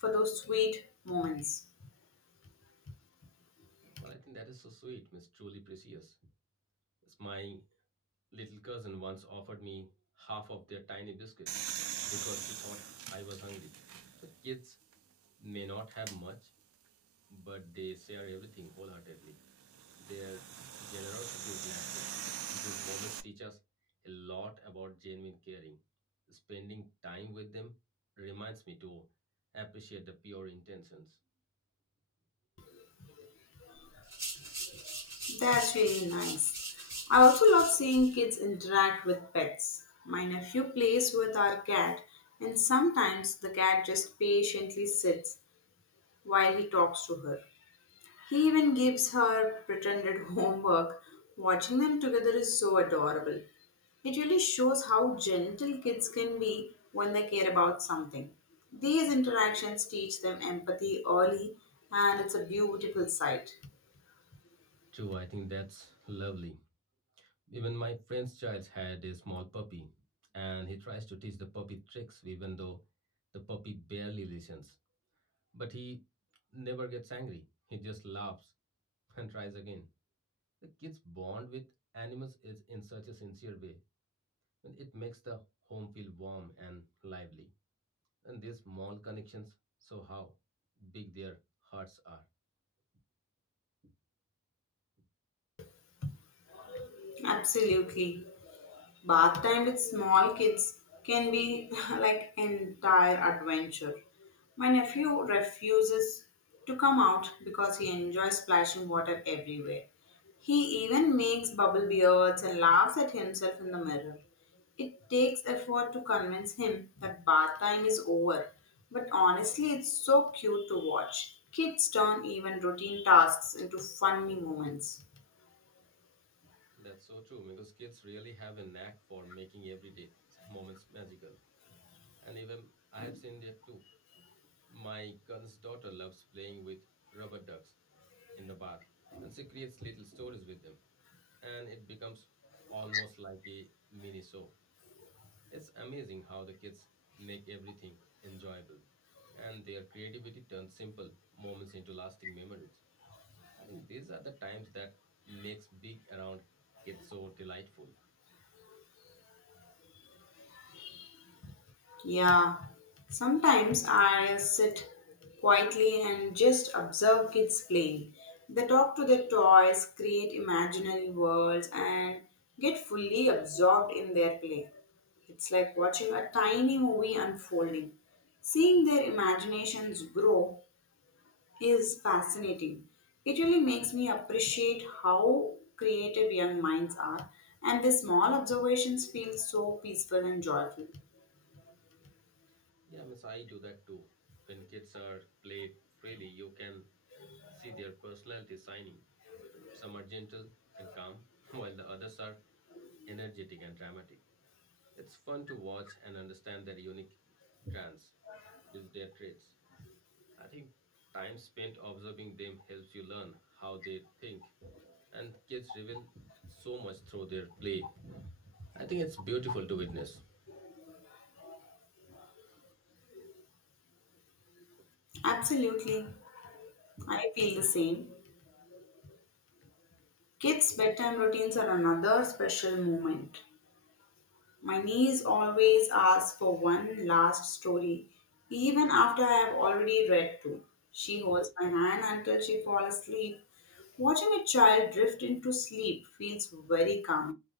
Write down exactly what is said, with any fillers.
for those sweet moments. Well, I think that is so sweet, Miss Truly Precious. As my little cousin once offered me half of their tiny biscuits because she thought I was hungry. So kids may not have much, but they share everything wholeheartedly. Their generosity is natural. These moments teach us a lot about genuine caring. Spending time with them reminds me to appreciate the pure intentions. That's really nice. I also love seeing kids interact with pets. My nephew plays with our cat, and sometimes the cat just patiently sits while he talks to her. He even gives her pretended homework. Watching them together is so adorable. It really shows how gentle kids can be when they care about something. These interactions teach them empathy early, and it's a beautiful sight. True, I think that's lovely. Even my friend's child had a small puppy, and he tries to teach the puppy tricks even though the puppy barely listens. But he never gets angry. He just laughs and tries again. The kids bond with animals is in such a sincere way, and it makes the home feel warm and lively. And these small connections show how big their hearts are. Absolutely. Bath time with small kids can be like entire adventure. My nephew refuses to come out because he enjoys splashing water everywhere. He even makes bubble beards and laughs at himself in the mirror. It takes effort to convince him that bath time is over, but honestly, it's so cute to watch. Kids turn even routine tasks into funny moments. That's so true because kids really have a knack for making everyday moments magical. And even I have seen that too. My cousin's daughter loves playing with rubber ducks in the bath, and she creates little stories with them, and it becomes almost like a mini show. It's amazing how the kids make everything enjoyable, and their creativity turns simple moments into lasting memories. I think these are the times that makes being around kids so delightful. Yeah, sometimes I sit quietly and just observe kids playing. They talk to their toys, create imaginary worlds, and get fully absorbed in their play. It's like watching a tiny movie unfolding. Seeing their imaginations grow is fascinating. It really makes me appreciate how creative young minds are, and the small observations feel so peaceful and joyful. Yeah, Miss, I do that too. When kids are play freely, you can see their personality shining. Some are gentle and calm, while the others are energetic and dramatic. It's fun to watch and understand their unique trends with their traits. I think time spent observing them helps you learn how they think, and kids reveal so much through their play. I think it's beautiful to witness. Absolutely. I feel the same. Kids' bedtime routines are another special moment. My niece always asks for one last story, even after I have already read two. She holds my hand until she falls asleep. Watching a child drift into sleep feels very calming.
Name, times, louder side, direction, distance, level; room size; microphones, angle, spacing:
voice 1, 0.0-1.6 33.2-33.3 33.6-33.7 35.3-36.5 37.1-39.8 40.1-42.0 42.4-45.3 46.2-47.4 48.2-51.0 51.4-53.4 54.0-58.3 58.7-61.6 61.9-63.6 96.0-96.1 96.5-100.7 101.0-104.0 104.6-106.2 106.7-109.8 110.4-114.2 114.8-118.5 118.9-125.0 133.0-133.2 138.3-138.4 142.9-143.0 160.7-161.1 161.4-161.5 161.9-162.7 163.1-165.0 165.4-172.2 172.6-174.8 175.4-177.9 178.5-180.6 181.6-182.8 183.3-187.3 187.6-190.9 197.7-197.8 199.3-199.8 208.3-208.4 220.5-220.7 221.4-221.6 222.1-222.3 223.1-223.3 225.2-226.7 227.1-228.2 228.7-228.8 230.4-233.3 234.6-238.0 238.5-240.6 240.9-243.4 244.0-247.3, left 4 dB, 60° left, 0.6 m, -29 dB
voice 2, 3.8-6.1 7.1-7.6 8.3-9.9 10.2-11.5 12.0-13.7 14.2-14.8 15.4-16.5 17.3-19.3 20.1-20.4 20.8-22.1 22.5-23.6 24.0-25.8 26.3-27.7 28.2-29.1 29.5-31.2 64.9-66.6 67.2-69.9 70.3-72.8 73.3-74.7 75.5-76.0 76.5-77.4 77.7-78.5 79.1-79.8 80.8-81.6 81.9-83.8 84.6-85.4 85.7-87.5 88.2-89.5 89.8-90.3 90.8-91.4 91.6-92.2 126.8-130.1 130.5-131.4 132.2-133.8 134.7-136.8 137.1-137.6 138.4-138.8 139.1-140.8 141.4-142.3 142.7-144.5 145.5-146.8 147.2-148.8 149.3-152.7 153.6-155.0 155.3-156.4 156.8-157.9 192.9-194.1 194.5-196.9 197.5-199.0 199.7-202.4 203.1-204.2 205.0-207.1 207.6-208.1 208.7-209.5 210.4-210.7 211.1-218.3 218.7-220.3 227.0-227.1 241.2-241.3, right 3 dB, 60° right, 1.3 m, -45 dB
sound 1, 11.5-14.4 14.9-15.0 15.9-16.2 18.3-23.2, right 11 dB, 80° right, 0.4 m, -43 dB
sound 2, 34.0-38.2, right 2 dB, 15° right, 1.4 m, -42 dB
3.7 x 2.1 x 3.3 m
head